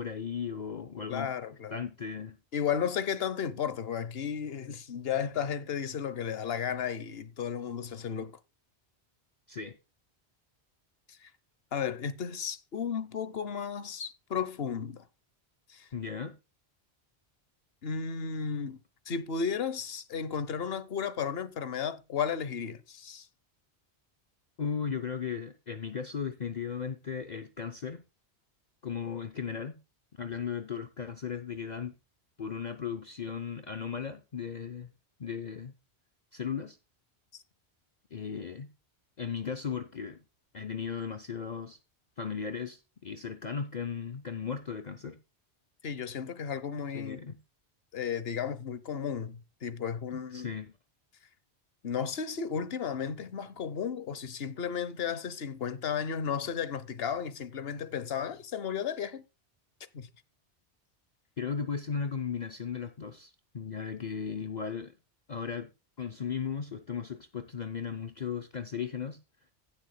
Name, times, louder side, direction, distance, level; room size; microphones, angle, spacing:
voice 1, 0.0-1.3 1.7-2.4 9.5-9.8 15.9-16.3 24.6-28.0 28.8-29.8 30.2-31.9 32.4-34.9 35.2-35.7 36.3-36.8 38.1-38.7 39.2-40.2 40.5-41.8 42.2-45.2 46.9-47.4 50.1-50.7 61.4-64.9 65.3-65.7 66.0-69.2, left 6 dB, 45° left, 0.8 m, -36 dB
voice 2, 1.1-1.8 2.5-8.4 11.1-11.3 11.7-15.0 15.7-15.9 17.8-18.8 19.1-23.3 45.8-47.2 47.9-50.5 51.8-59.2 59.9-60.1, left 7 dB, 65° left, 1.2 m, -34 dB
16.5 x 7.2 x 2.2 m
omnidirectional pair, 1.1 m